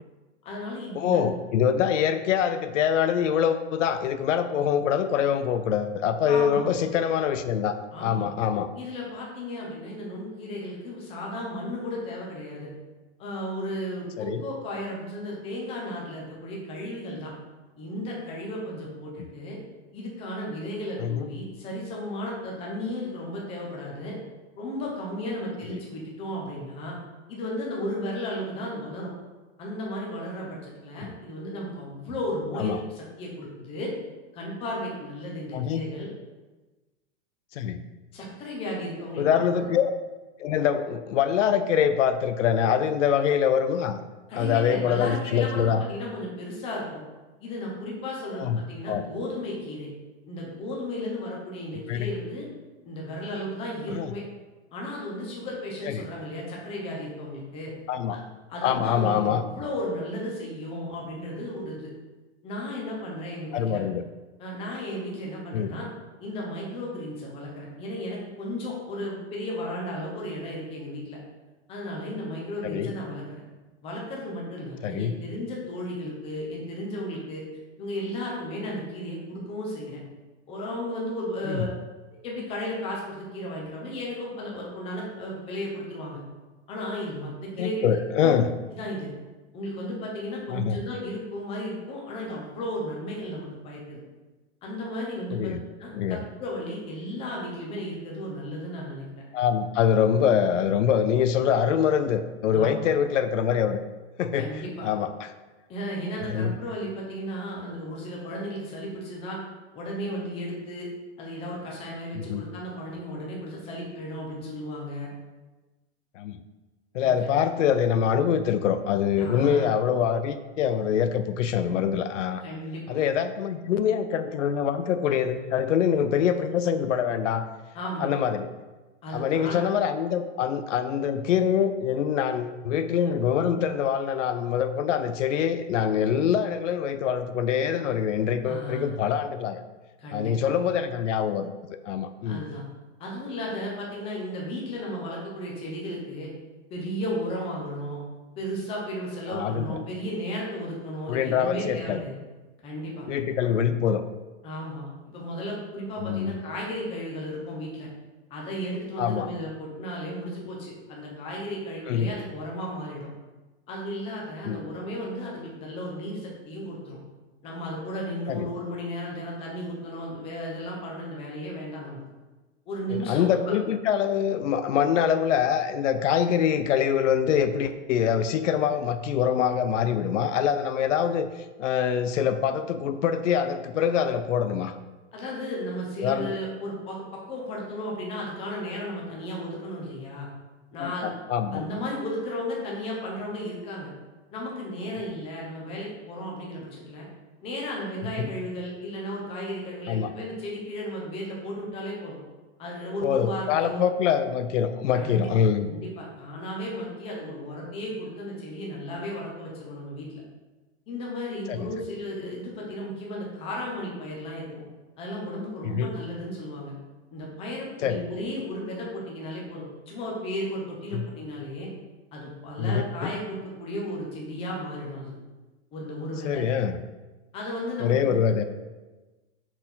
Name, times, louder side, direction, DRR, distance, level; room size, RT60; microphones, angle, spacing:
voice 1, 0.4-1.2 6.3-6.7 7.9-8.3 8.7-12.7 13.2-17.3 17.8-19.6 19.9-24.1 24.6-26.9 27.3-29.1 29.6-33.9 34.3-36.1 38.1-39.6 44.3-47.0 47.4-49.9 50.3-52.5 52.8-54.2 54.7-57.7 58.1-58.2 58.5-61.9 62.4-63.8 64.4-65.9 66.2-71.2 71.7-73.4 73.8-77.4 77.8-80.0 80.5-81.7 82.2-86.2 86.7-88.4 88.7-89.1 89.5-94.0 94.6-95.5 95.8-99.1 102.5-102.9 104.3-104.9 105.7-109.4 109.7-110.9 111.2-115.1 117.0-117.1 119.2-119.7 122.4-123.0 127.7-128.1 129.0-129.6 138.4-138.9 140.0-140.5 142.2-142.6 143.0-146.3 146.7-148.0 148.4-152.1 152.6-153.1 153.4-153.5 154.4-157.9 158.3-163.1 163.7-167.0 167.4-172.0 172.7-173.4 185.1-190.3 190.7-191.2 191.5-193.9 194.3-197.1 197.4-202.2 202.6-203.9 204.9-205.3 205.7-210.2 210.9-214.6 215.0-216.7 217.1-221.7 222.1-225.1 225.7-226.4 227.3-228.2, left 1 dB, 15° left, -3 dB, 0.9 m, -34 dB
voice 2, 0.9-8.7 14.2-14.4 21.0-21.3 25.7-25.8 31.0-31.1 32.6-32.8 35.5-35.8 37.5-37.8 39.2-39.9 40.4-44.0 44.3-45.8 48.4-48.6 48.9-49.0 51.9-52.1 53.9-54.1 55.8-56.0 57.9-58.2 58.6-59.4 63.5-64.1 65.5-65.7 72.6-72.9 74.8-75.2 81.5-81.7 87.6-88.5 90.5-90.8 95.3-95.6 95.9-96.2 99.3-103.8 104.2-105.3 106.3-106.5 112.2-112.5 116.2-116.4 116.9-122.4 122.9-127.5 128.0-128.5 129.1-139.6 140.1-141.6 141.8-142.4 149.3-149.8 151.1-152.0 153.1-154.0 156.0-156.4 159.0-159.3 161.9-162.1 164.4-164.6 168.3-168.5 172.9-184.8 186.0-186.4 190.8-191.7 198.2-198.3 199.9-200.1 203.0-205.7 211.5-211.7 215.7-215.9 217.8-218.0 220.9-221.0 222.6-223.1 226.2-226.8 227.8-228.4, left 8 dB, 85° left, 10 dB, 0.5 m, -24 dB
6.0 x 4.4 x 3.9 m, 1.2 s
supercardioid pair, 170°, 36 cm